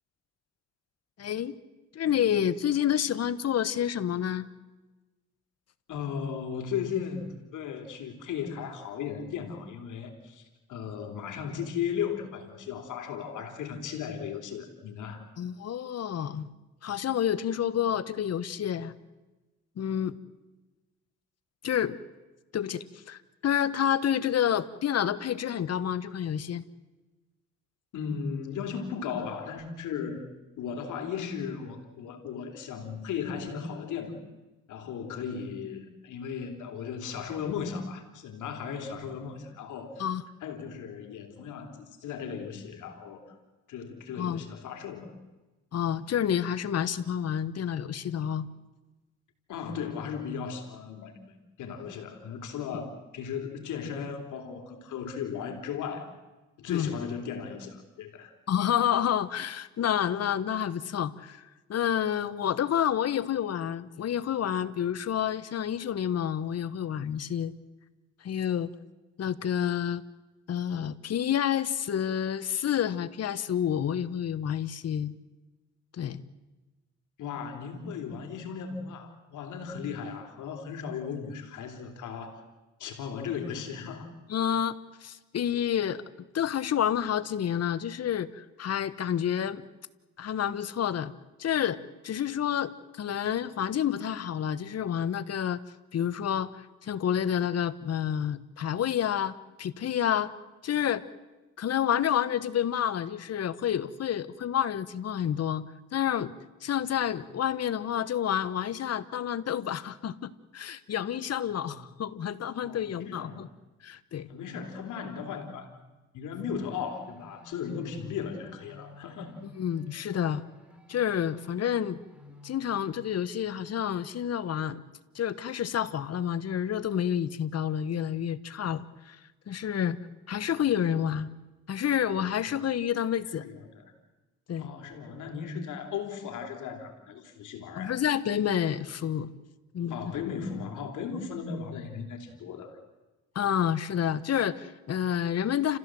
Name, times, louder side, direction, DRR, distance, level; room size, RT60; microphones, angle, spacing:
voice 1, 1.2-1.6 1.9-4.5 15.4-16.5 16.8-18.9 19.8-20.2 21.6-22.0 22.5-26.6 40.0-40.2 44.2-44.4 45.7-48.5 56.7-56.9 58.5-61.4 61.7-67.5 68.2-68.7 69.2-70.0 70.5-75.1 75.9-76.2 84.3-86.0 86.3-89.6 90.2-91.1 91.4-95.6 95.9-100.3 100.6-101.0 101.6-105.6 105.9-106.3 106.6-113.5 113.8-114.3 119.4-120.4 120.9-122.0 122.4-124.8 125.1-129.2 129.5-130.0 130.3-131.3 131.7-133.5 134.5-134.7 137.8-139.3 139.7-140.0 143.3-145.8, left 9 dB, 55° left, 15 dB, 1.3 m, -29 dB
voice 2, 5.9-10.4 10.7-15.3 27.9-30.2 30.6-34.1 34.7-40.0 40.4-43.4 43.7-45.1 49.5-56.1 56.6-58.3 77.2-82.4 82.8-84.1 111.6-111.8 112.6-113.5 114.3-115.7 116.1-119.4 133.3-133.9 134.6-138.0 139.9-142.8, left 7 dB, 80° left, 4 dB, 3.6 m, -36 dB
sound 1, 116.6-123.2, left 2 dB, 5° right, 3.6 m, -54 dB
30.0 x 15.5 x 7.8 m, 1.2 s
cardioid pair, 90°, 30 cm